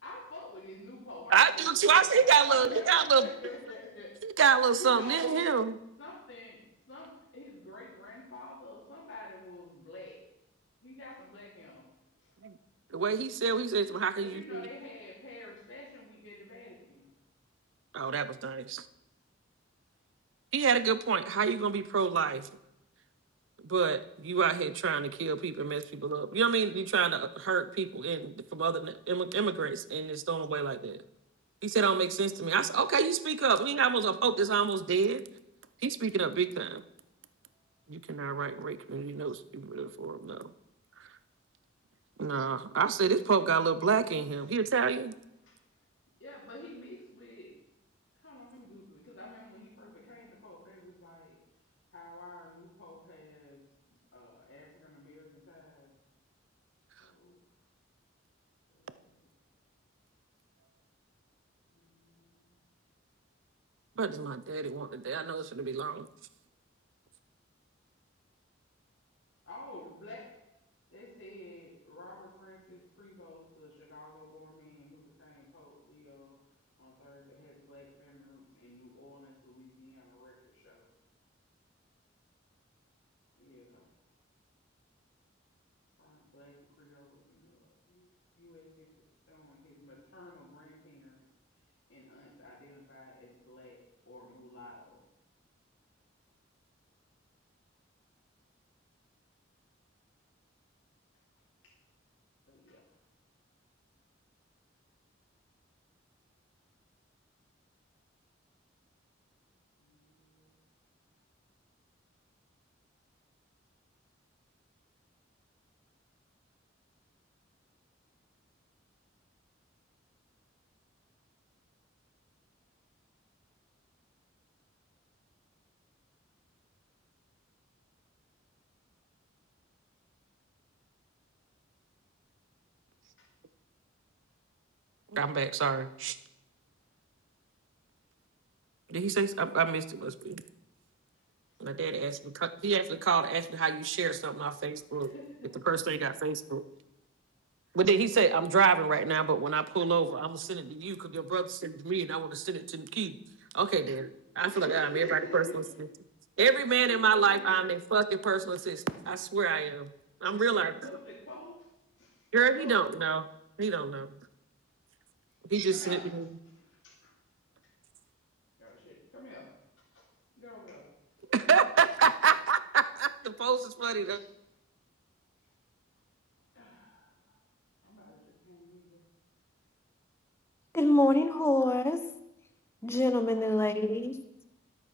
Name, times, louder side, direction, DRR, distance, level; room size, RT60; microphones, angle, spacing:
voice 1, 0.0-4.1 4.7-5.5 6.0-6.6 6.9-10.2 10.8-11.9 14.2-17.1 45.4-45.5 46.2-47.5 48.2-51.4 51.9-53.6 54.1-55.9 57.0-57.4 58.7-59.1 61.7-62.5 69.4-70.3 70.9-76.4 76.8-80.9 83.4-83.9 86.0-88.1 88.4-91.3 91.9-95.0 101.6-101.7 102.5-102.8 109.8-110.5 133.2-133.3 144.9-145.5 150.6-150.7 154.4-155.6 156.8-157.7 160.3-161.6 162.0-163.0 165.7-166.1 166.5-167.1 168.6-169.5 169.9-170.0 170.4-170.9 176.5-177.4 177.8-179.0 183.2-183.6, left 2 dB, 70° left, -5 dB, 2.9 m, -48 dB
voice 2, 1.3-3.3 4.2-5.8 12.4-12.5 12.9-14.7 17.9-18.9 20.5-22.5 23.7-31.0 31.6-35.2 35.8-36.8 37.9-40.5 42.2-45.1 64.0-66.1 135.1-136.2 138.9-140.4 141.6-145.1 145.7-146.7 147.7-153.2 153.5-155.6 156.4-159.9 160.2-160.7 162.3-163.2 163.6-164.2 165.5-166.3 171.3-174.2, right 6 dB, 85° right, 15 dB, 0.6 m, -28 dB
voice 3, 180.7-182.0 182.8-184.1, left 1 dB, 15° left, 10 dB, 0.8 m, -26 dB
12.0 x 8.5 x 6.0 m, 0.85 s
head